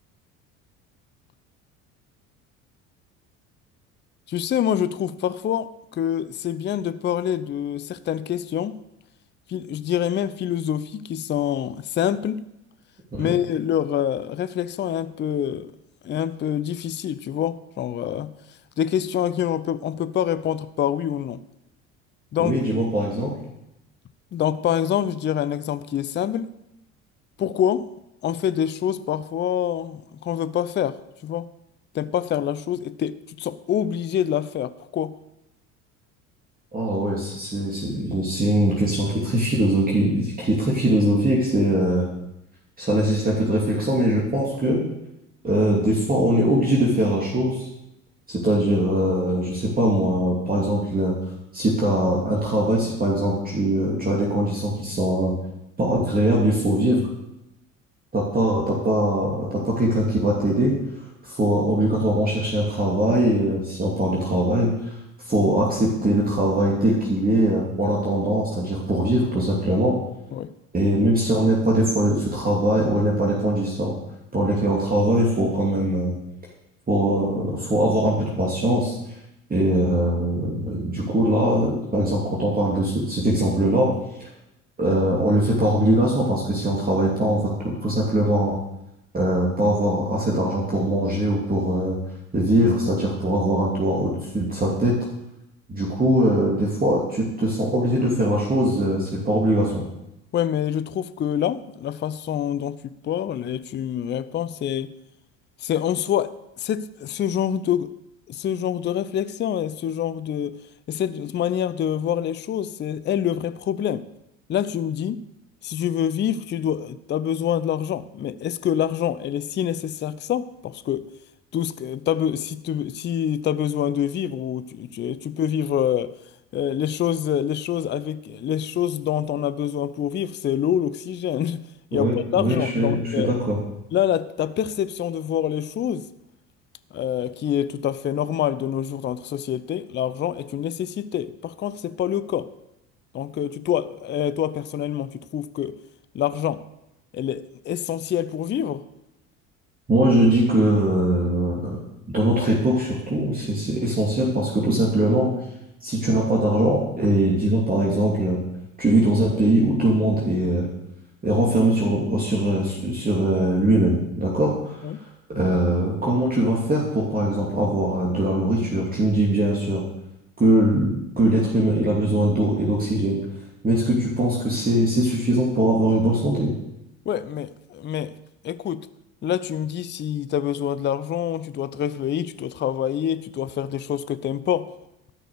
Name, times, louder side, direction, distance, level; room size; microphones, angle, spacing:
voice 1, 4.3-8.8 9.5-12.4 13.2-15.7 16.0-18.3 18.8-21.4 22.3-22.6 24.3-26.5 27.4-27.9 28.2-31.5 31.9-35.2 56.9-57.0 70.3-70.5 100.3-104.9 105.6-107.9 108.3-114.1 114.5-115.2 115.6-121.1 121.5-126.2 126.5-133.4 133.9-136.1 136.9-142.5 143.1-145.8 146.1-146.6 147.1-148.9 164.8-165.0 177.1-178.2 178.4-178.9 179.2-184.7, left 10 dB, 30° left, 0.5 m, -26 dB
voice 2, 22.4-23.3 36.7-42.1 42.8-44.8 45.4-47.7 48.3-51.2 51.5-55.3 55.8-57.0 58.1-60.7 61.2-64.9 65.2-69.9 70.7-73.9 74.3-76.2 76.9-78.9 79.5-83.9 84.2-84.3 84.8-88.6 89.1-92.0 92.3-95.1 95.7-99.8 131.9-133.6 149.9-151.8 152.1-155.3 155.8-158.4 158.8-160.7 161.2-164.9 165.3-169.8 170.4-173.2 173.6-176.5, right 1 dB, 20° right, 2.8 m, -21 dB
13.5 x 6.1 x 6.7 m
hypercardioid pair, 65°, 39 cm